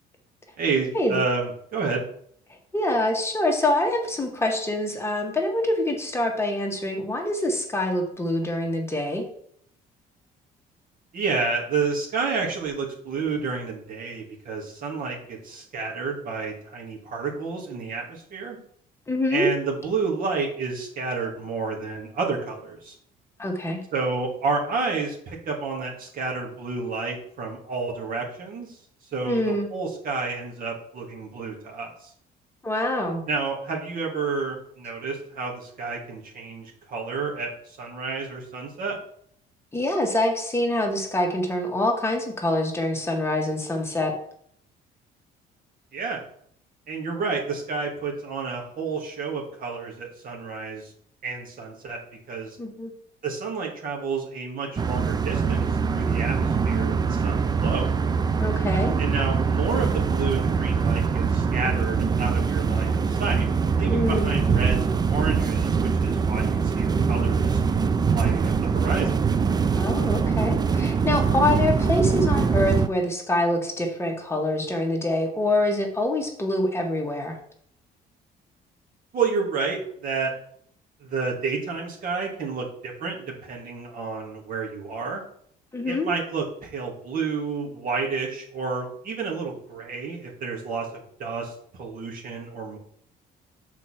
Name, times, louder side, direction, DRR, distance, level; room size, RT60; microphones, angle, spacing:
voice 1, 0.6-2.0 11.1-18.6 19.3-22.9 23.9-28.8 29.1-32.1 33.3-39.0 45.9-46.2 46.9-50.9 51.2-52.0 52.3-52.6 53.2-57.9 59.0-63.5 63.8-67.6 68.1-69.2 79.1-80.3 81.0-85.2 85.9-92.8, right 4 dB, 55° right, 0 dB, 2.3 m, -30 dB
voice 2, 2.7-9.2 19.1-19.5 23.4-23.8 29.3-29.7 32.6-33.2 39.7-44.1 52.6-52.9 58.4-59.0 63.9-64.3 69.7-77.4 85.7-86.1, left 1 dB, 15° left, 1 dB, 1.4 m, -25 dB
In-Car Highway, 54.8-72.9, right 5 dB, 25° right, 0.4 m, -23 dB
6.3 x 4.4 x 5.8 m, 0.65 s
cardioid pair, 110°, 17 cm